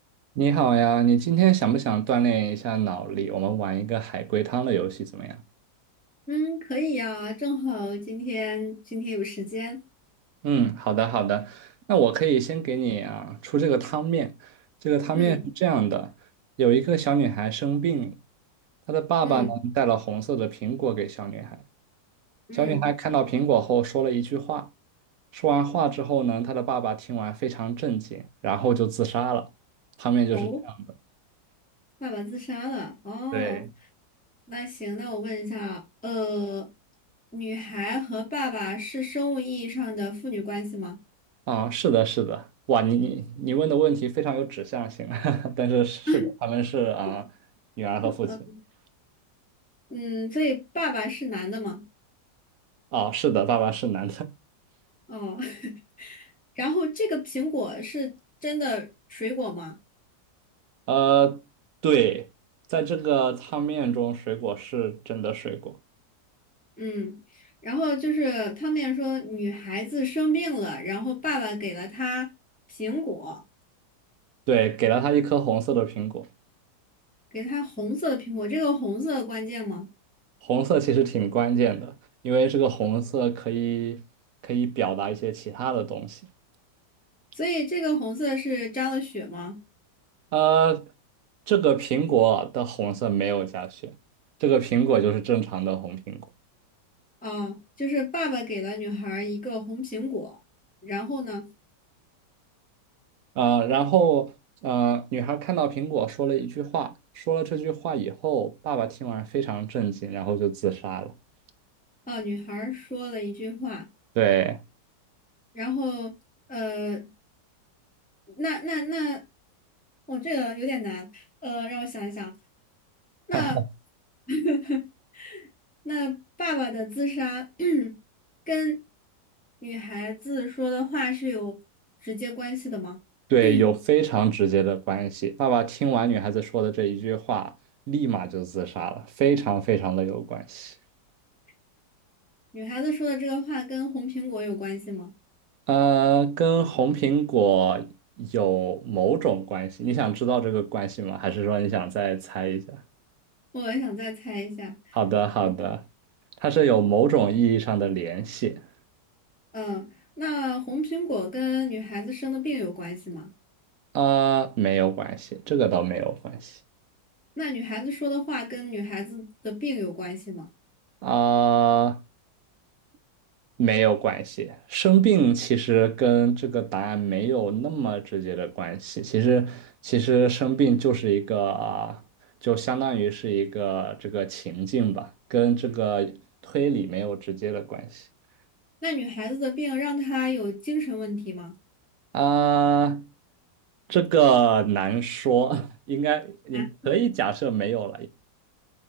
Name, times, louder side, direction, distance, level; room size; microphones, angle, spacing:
voice 1, 0.4-5.4 10.4-14.3 14.8-16.1 16.6-18.1 18.9-21.6 22.5-24.7 25.3-29.5 30.0-30.7 33.3-33.7 41.5-47.2 47.8-48.4 52.9-54.3 60.9-61.4 61.8-62.3 62.7-65.8 74.5-76.3 80.4-81.9 82.2-84.0 84.4-86.2 90.3-90.8 91.5-93.9 94.4-96.2 103.4-104.3 104.6-111.1 114.2-114.6 123.3-123.6 133.3-137.5 137.9-140.7 145.7-147.9 148.2-152.8 154.9-155.8 156.4-158.6 163.9-166.6 171.0-172.0 173.6-182.0 182.4-188.1 192.1-193.0 193.9-198.1, right 9 dB, 60° right, 1.0 m, -24 dB
voice 2, 6.3-9.8 15.1-15.4 19.2-19.5 22.5-22.8 30.3-30.6 32.0-33.6 34.5-36.7 37.3-41.0 46.1-46.3 48.0-48.6 49.9-51.8 55.1-56.3 56.5-58.1 58.4-59.7 66.8-72.3 72.7-73.4 77.3-79.9 87.3-89.6 97.2-100.4 100.8-101.5 112.1-113.8 115.5-116.1 116.5-117.0 118.4-119.2 120.1-122.3 123.3-123.6 124.3-124.8 125.1-125.4 125.8-128.0 128.5-128.8 129.6-131.6 132.0-133.0 133.4-133.7 142.5-145.1 153.5-154.8 159.5-159.9 160.2-163.3 167.4-170.5 188.8-191.5 196.5-197.0, left 1 dB, 5° left, 1.7 m, -30 dB
8.5 x 3.5 x 3.2 m
omnidirectional pair, 1.9 m